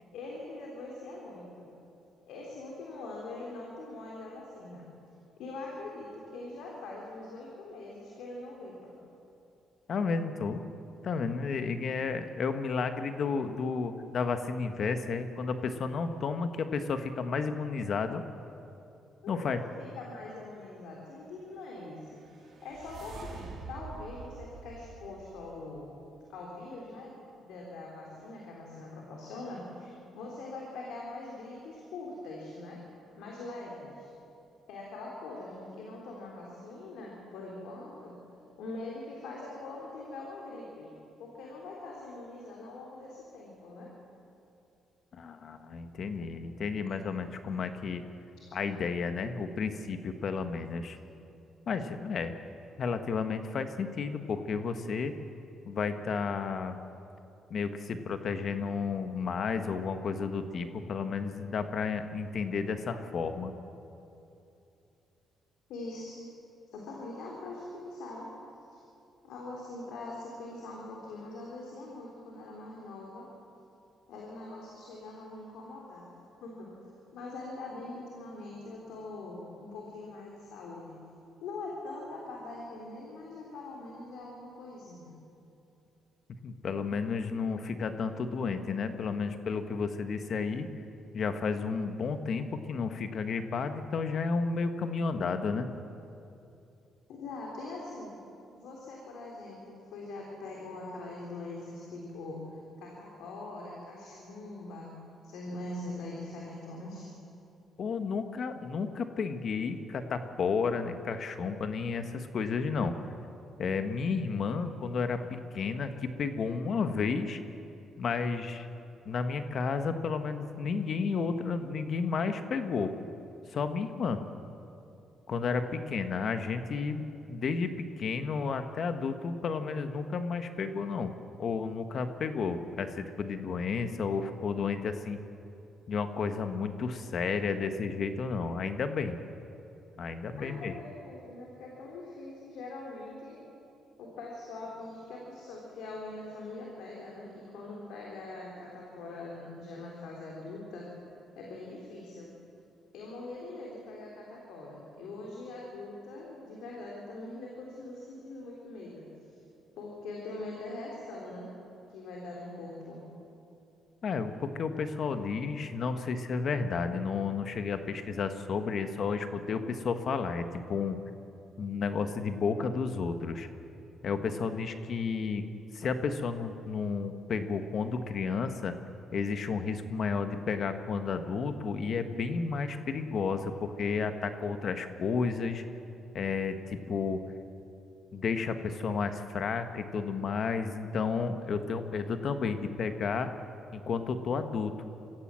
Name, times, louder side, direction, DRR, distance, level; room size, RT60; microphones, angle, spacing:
voice 1, 0.1-1.7 2.3-4.8 5.4-8.9 19.2-19.5 19.8-25.9 26.3-32.8 33.2-34.1 34.7-38.1 38.6-40.9 41.2-43.9 65.7-66.2 66.7-68.3 68.7-68.8 69.2-73.2 74.1-76.1 76.4-76.7 77.1-81.0 81.4-85.2 97.1-98.2 98.5-104.9 105.2-107.1 140.4-143.4 144.0-150.9 151.4-152.3 152.9-159.4 159.8-161.5 161.9-163.0, left 2 dB, 85° left, -2 dB, 3.5 m, -43 dB
voice 2, 9.9-10.6 11.0-18.2 19.3-19.6 45.1-48.0 48.5-51.0 51.7-52.4 52.8-55.1 55.6-56.8 57.5-63.5 86.4-90.7 91.1-95.7 107.8-113.0 113.6-117.4 118.0-118.7 119.0-122.9 123.5-124.2 125.3-127.0 127.3-131.1 131.4-135.2 135.9-139.2 140.0-140.7 164.0-171.0 171.6-173.5 174.0-175.4 175.7-178.8 179.1-185.6 186.1-187.2 188.1-193.3 193.7-194.7, left 5 dB, 55° left, 8 dB, 1.4 m, -32 dB
sound 1, 21.9-26.0, right 4 dB, 65° right, 3.0 m, -47 dB
24.0 x 15.0 x 7.6 m, 2.7 s
cardioid pair, 90°, 0 cm